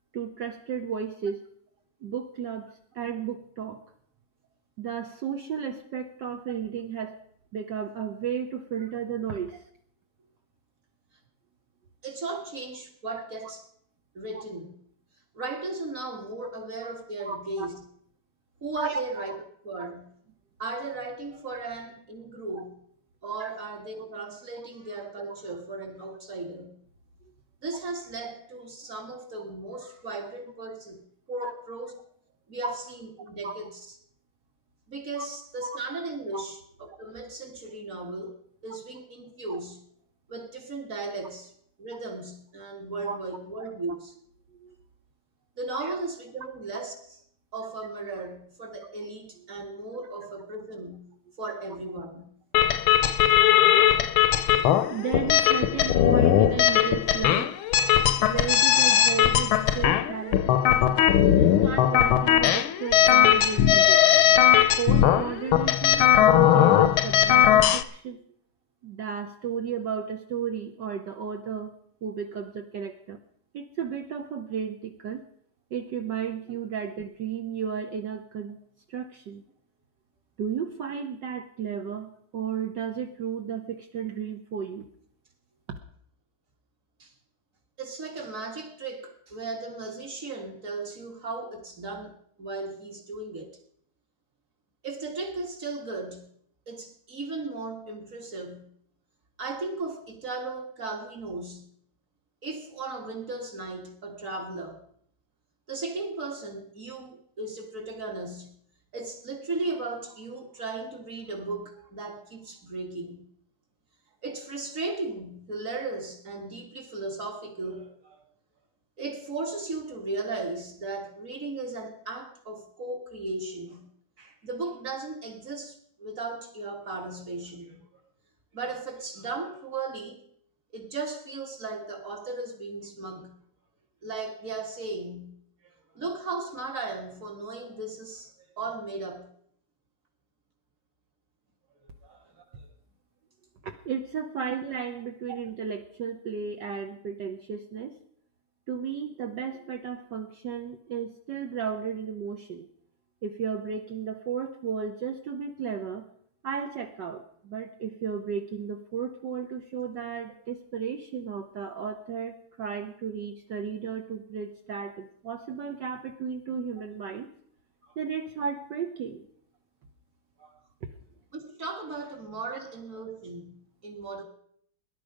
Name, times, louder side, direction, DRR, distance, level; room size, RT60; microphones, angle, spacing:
voice 1, 0.1-1.4 2.0-3.8 4.8-7.2 7.5-9.6 14.3-14.4 17.2-17.7 18.8-19.2 19.8-19.9 22.5-22.6 23.4-23.5 31.4-31.5 32.6-32.7 33.4-33.5 35.1-35.2 35.6-35.7 36.3-36.4 39.5-39.6 43.0-43.2 44.6-44.7 45.7-45.9 53.7-53.9 54.7-57.5 58.3-60.6 61.3-64.0 64.8-68.2 68.8-71.7 72.0-73.2 73.5-75.2 75.7-78.6 78.9-79.4 80.4-84.9 85.7-85.8 143.6-148.0 148.7-152.7 153.2-156.1 156.4-167.3 168.0-169.3, right 7 dB, 60° right, 5 dB, 1.4 m, -34 dB
voice 2, 12.0-13.7 14.1-14.8 15.3-17.8 18.6-20.1 20.6-22.8 23.2-26.8 27.6-31.0 31.3-31.9 32.5-33.8 34.9-38.4 38.6-39.8 40.3-41.5 41.8-44.1 45.6-47.0 47.5-51.1 51.4-52.3 87.0-87.1 87.8-93.6 94.8-96.3 96.7-98.7 99.4-101.7 102.4-104.8 105.7-108.5 108.9-113.3 114.2-118.2 119.0-123.9 124.2-127.8 128.5-130.2 130.7-133.3 134.0-135.3 135.9-139.3 142.0-142.4 167.9-168.0 170.4-170.5 171.3-174.2, right 3 dB, 35° right, 3 dB, 2.4 m, -36 dB
sound 1, 52.5-67.8, left 10 dB, 75° left, 1.5 m, -19 dB
18.5 x 11.0 x 5.0 m, 0.65 s
omnidirectional pair, 2.4 m